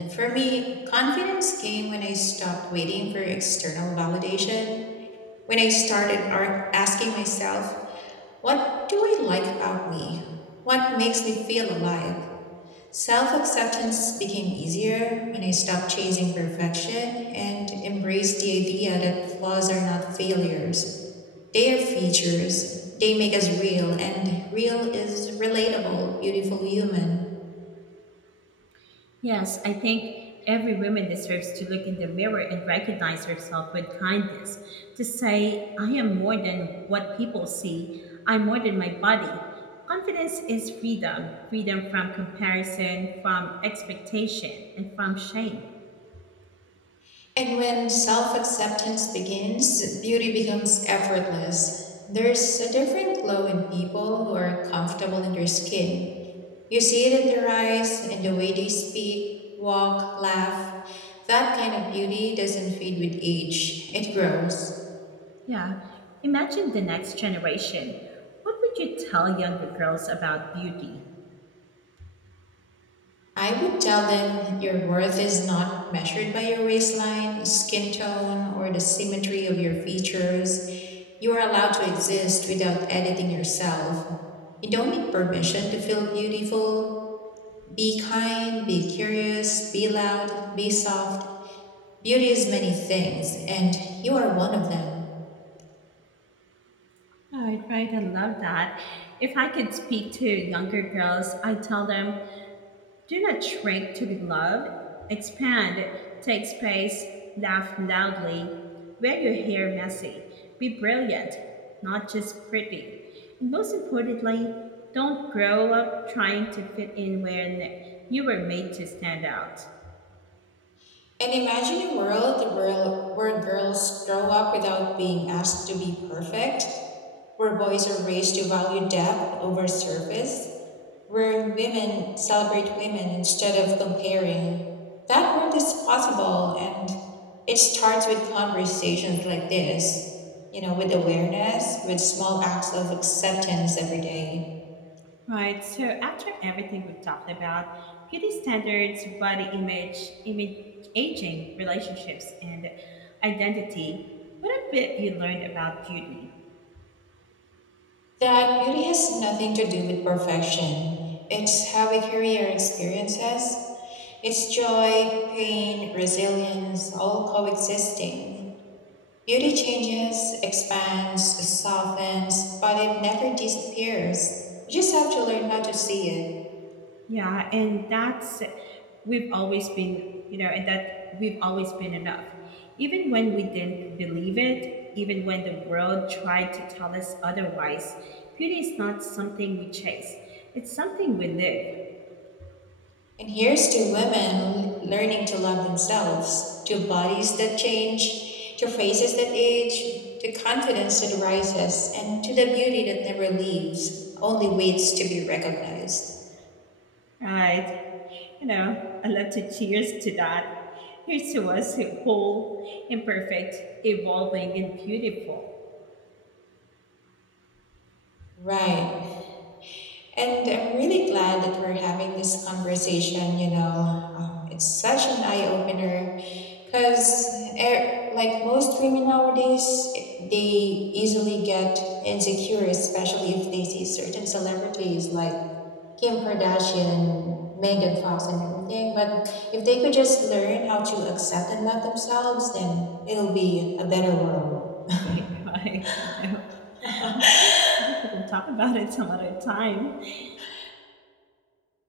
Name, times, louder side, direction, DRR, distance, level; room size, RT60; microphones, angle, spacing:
voice 1, 0.0-4.8 5.5-8.6 8.9-10.3 10.6-12.2 12.9-19.1 19.4-20.8 21.5-22.7 23.0-27.3 47.1-56.0 56.7-59.2 59.6-64.7 73.4-84.0 84.6-86.9 87.8-91.1 91.5-91.6 92.0-95.0 121.2-126.7 127.4-130.4 131.1-134.6 135.1-137.0 137.5-140.0 140.5-144.4 158.2-163.5 163.8-168.4 169.3-174.3 174.7-176.2 193.2-199.9 200.2-203.9 204.2-206.0 218.4-219.2 219.6-227.8 228.1-235.3 236.0-244.6 244.9-245.2 245.8-246.2 246.8-247.9 250.4-250.7, left 2 dB, 40° left, 4 dB, 4.2 m, -24 dB
voice 2, 29.2-30.0 30.5-37.9 38.3-39.4 39.9-45.6 65.5-65.8 66.2-67.9 68.4-71.0 97.3-102.4 103.1-104.7 105.1-105.9 106.3-107.0 107.4-108.5 109.0-110.2 110.6-111.3 111.8-112.2 112.5-112.8 113.4-114.5 114.9-117.7 118.1-119.5 145.3-147.6 148.1-150.5 150.9-152.7 153.2-154.0 154.4-156.3 177.1-178.8 179.0-180.0 180.3-180.8 181.1-182.2 182.5-184.6 185.0-187.8 188.4-190.0 190.8-191.6 207.2-207.6 208.1-208.8 209.0-210.4 210.8-213.5 213.8-215.5 245.0-246.4 246.8-247.5 248.1-250.4, right 3 dB, 70° right, 6 dB, 1.8 m, -27 dB
26.0 x 24.0 x 6.9 m, 2.3 s
head